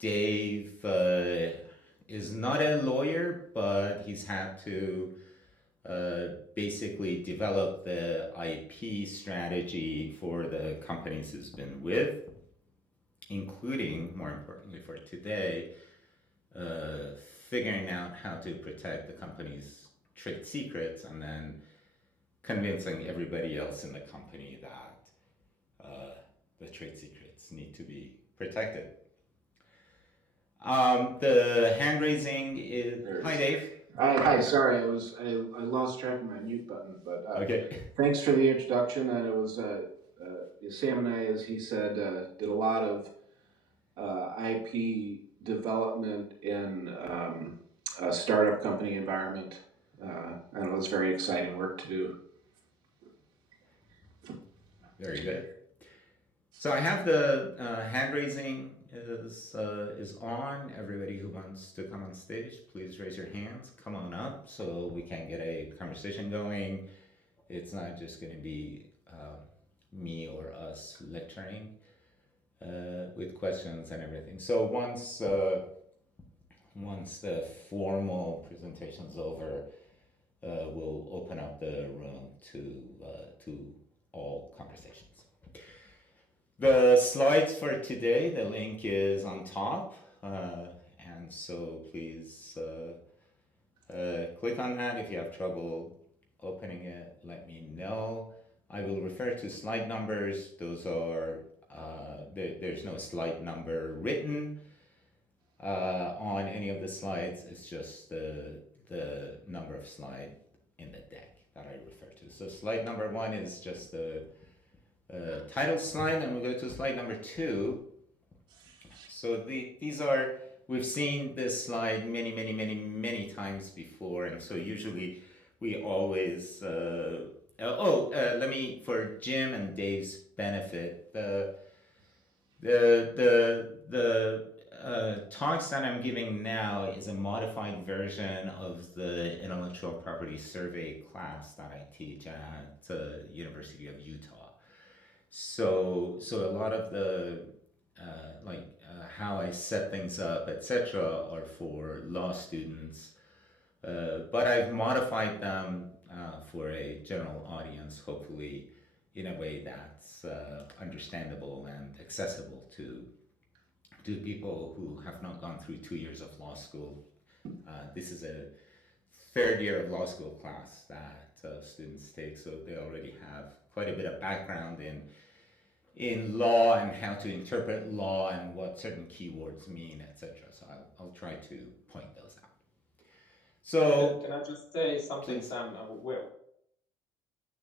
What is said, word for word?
Dave uh, is not a lawyer, but he's had to uh, basically develop the I P strategy for the companies he's been with, including, more importantly for today, uh, figuring out how to protect the company's trade secrets and then convincing everybody else in the company that uh, the trade secrets need to be protected. Um, the hand raising is, hi Dave. Hi, hi, sorry, I was I, I lost track of my mute button, but uh, okay. Thanks for the introduction. And it was uh, uh, Sam and I, as he said, uh, did a lot of uh, I P development in um, a startup company environment, uh, and it was very exciting work to do. Very good. So I have the uh, hand raising is uh, is on. Everybody who wants to come on stage, please raise your hands. Come on up so we can get a conversation going. It's not just going to be uh, me or us lecturing uh, with questions and everything. So once uh, once the formal presentation's over, uh, we'll open up the room to uh, to all conversations. The slides for today, the link is on top, uh, and so please uh, uh, click on that. If you have trouble opening it, let me know. I will refer to slide numbers. Those are, uh, there, there's no slide number written uh, on any of the slides. It's just the, the number of slide in the deck that I refer to. So slide number one is just the Uh, title slide, and we'll go to slide number two. So the, these are, we've seen this slide many, many, many, many times before, and so usually we always, uh, uh, oh, uh, let me, for Jim and Dave's benefit, the, the, the, the uh, talks that I'm giving now is a modified version of the intellectual property survey class that I teach at the University of Utah. So, so a lot of the, uh, like uh, how I set things up, et cetera, are for law students, uh, but I've modified them uh, for a general audience, hopefully in a way that's uh, understandable and accessible to, to people who have not gone through two years of law school. Uh, this is a third year of law school class that uh, students take, so they already have quite a bit of background in in law and how to interpret law and what certain keywords mean, et cetera. So I'll, I'll try to point those out. So can I just say something, please. Sam? Uh, where,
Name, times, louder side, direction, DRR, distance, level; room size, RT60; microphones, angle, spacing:
voice 1, 0.0-1.6 2.1-5.1 5.8-12.1 13.3-14.4 14.7-15.0 15.2-15.6 16.5-17.1 17.5-18.6 18.8-19.6 20.2-21.5 22.4-24.9 25.8-26.1 26.8-26.9 27.5-28.1 28.6-28.8 30.6-33.6 34.2-34.3 37.3-37.8 55.0-55.4 56.6-61.7 61.9-62.5 62.7-66.8 67.5-68.7 69.1-69.4 69.9-71.7 72.6-75.6 76.8-77.4 77.7-79.6 80.4-82.3 82.5-83.6 84.1-84.4 86.6-89.8 90.2-90.7 91.0-92.9 93.9-95.8 96.4-98.2 98.7-101.4 101.7-104.5 105.6-107.3 107.6-108.6 108.9-110.3 110.8-110.9 111.6-111.8 112.4-114.2 115.1-117.8 119.1-120.3 120.7-123.6 124.0-125.1 125.6-127.3 127.6-131.4 132.6-134.4 134.7-144.2 145.3-147.4 148.0-153.1 153.8-155.8 156.1-158.6 159.2-159.9 160.2-163.0 164.0-166.9 167.7-168.4 169.3-170.6 170.9-171.1 171.4-173.4 173.8-175.0 176.0-180.0 180.7-181.7 183.7-184.2 185.3-185.4, left 1 dB, 20° left, 2 dB, 1.5 m, -33 dB
voice 2, 34.0-37.4 38.0-39.9 40.2-43.0 44.0-47.5 47.9-49.6 50.0-52.1 54.2-54.4 55.3-55.4 56.5-56.6 115.3-115.4 118.6-119.1 167.4-167.6, right 4 dB, 60° right, -2 dB, 2.7 m, -30 dB
voice 3, 184.2-186.3, left 1 dB, 55° left, -1 dB, 3.0 m, -35 dB
8.8 x 7.0 x 2.7 m, 0.65 s
cardioid pair, 155°, 9 cm